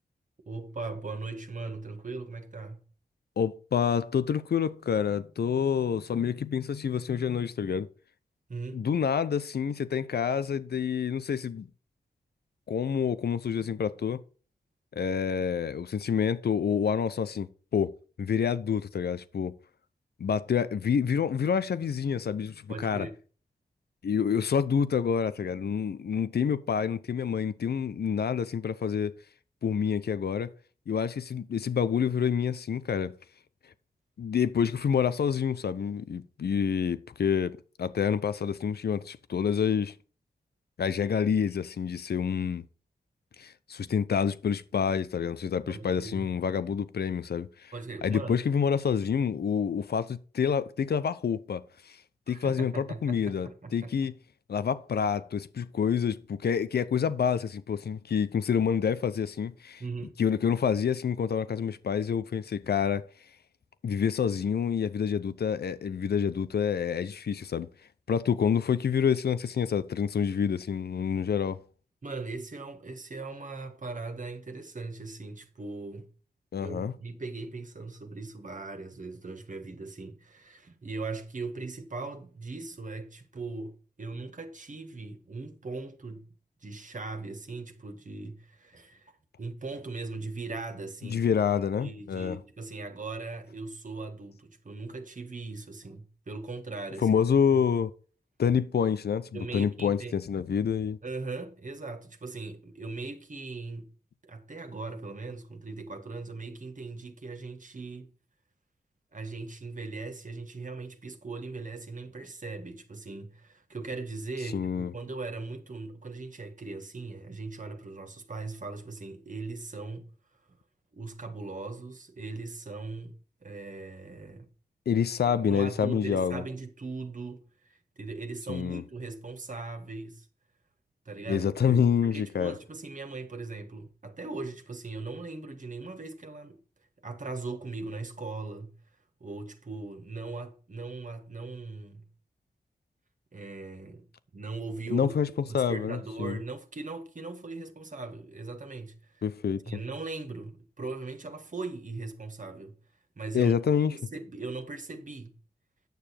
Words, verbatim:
Opa, boa noite, mano. Tranquilo? Como é que tá? Opa, tô tranquilo, cara. Tô só meio que pensativo assim hoje à noite, tá ligado? Hum? Do nada, assim, você tá em casa e daí, não sei se como como surgiu assim pra tu, é, o sentimento ou a noção assim, pô, virei adulto, tá ligado? Tipo, bateu, vi- virou, virou uma chavezinha, sabe? Tipo, Pode cara, crer. eu, eu sou adulto agora, tá ligado? Não, não tem meu pai, não tem minha mãe, não tem um- nada assim pra fazer por mim aqui agora. E eu acho que esse, esse bagulho virou em mim assim, cara. Depois que eu fui morar sozinho, sabe? E, e- porque até ano passado, assim, não tinha, tipo, todas as, as regalias, assim, de ser um sustentados pelos pais, tá ligado? Sustentado pelos Pode pais, assim, crer. um vagabundo prêmio, sabe? Pode crer. Aí depois que Mano. eu vim morar sozinho, o, o fato de ter, la- ter que lavar roupa, ter que fazer minha própria comida, ter que lavar prato, esse tipo de coisa, tipo, que é, que é coisa básica, assim, pô, assim, que, que um ser humano deve fazer, assim, Uhum. que eu, que eu não fazia, assim, enquanto eu tava na casa dos meus pais, eu pensei, cara. Viver sozinho e a vida de adulta é, é- vida de adulto é, é, é difícil, sabe? Pra tu, quando foi que virou esse lance assim, essa transição de vida, assim, no, no geral? Mano, esse é, um, esse é uma parada interessante, assim, tipo, eu Aham. me peguei pensando sobre isso várias vezes durante minha vida, assim, e eu acho que o principal disso é, tipo, eu nunca tive um ponto de chave, assim, tipo, de um ponto mesmo de virada, assim, De de, virada, né? de, de, É. tipo assim, agora eu sou adulto. Tipo, eu nunca tive isso, assim. Pelo O contrário, assim. famoso turning point, né? Eu Tipo, meio turning que. point que tem ente- assim na vida e. Aham, exato. Tipo assim, eu meio que. Até agora, pelo menos, com trinta e quatro anos, eu meio que entendi que a gente. A gente envelhece, a gente realmente pisca o olho, envelhece e nem percebe. Tipo assim, o que eu quero dizer é que tipo, Sim. quando eu era muito. Quando a gente é criancinha, a gente olha para os nossos pais e fala, tipo assim, eles são os cabulosos, eles são. é, Eles sabem, né? são Eles sabem adultos, de eles sabem algo. de tudo, entendeu? Eles são Sim. muito responsáveis, tá ligado? Porque, Exatamente, tipo, cara. tipo assim, minha mãe, por exemplo, até hoje, tipo assim, eu não lembro de nenhuma vez que ela atrasou comigo na escola, ou, tipo, não, a- não, a- não, é, não Não ouviu foi o responsável, né? despertador, Sim. não, que não, que não foi responsável, exatamente. Assim, eu Perfeito. não lembro. Provavelmente ela foi irresponsável, mas eu não Exatamente. percebi, eu não percebi.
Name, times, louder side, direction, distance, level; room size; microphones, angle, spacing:
voice 1, 0.5-2.8 8.5-8.8 22.7-23.1 45.7-46.3 47.7-48.4 52.3-53.9 59.8-60.2 72.0-76.1 76.6-86.3 86.6-89.1 89.4-91.3 91.8-97.2 97.5-97.7 99.3-100.2 101.0-103.9 104.2-108.1 109.1-120.1 120.9-124.5 125.5-130.3 131.1-136.6 137.0-138.7 139.2-142.1 143.3-144.0 144.3-145.1 145.5-149.2 149.7-152.8 153.2-153.5 153.9-155.4, right 3 dB, 50° right, 1.7 m, -39 dB
voice 2, 3.4-7.9 8.7-11.7 12.7-14.2 15.0-17.9 18.2-19.5 20.2-23.1 24.0-29.1 29.6-30.5 30.9-33.1 34.2-39.9 40.8-42.6 43.4-47.7 48.0-51.6 52.3-54.1 54.5-59.8 60.2-63.0 63.8-67.7 68.1-71.6 76.5-76.9 91.0-92.4 97.0-97.9 98.4-101.0 114.5-114.9 124.9-126.4 128.5-128.8 131.3-132.6 144.9-145.3 145.5-146.4 149.2-149.8 153.3-154.0, left 7 dB, 75° left, 0.7 m, -27 dB
9.3 x 6.7 x 4.4 m
cardioid pair, 50°, 17 cm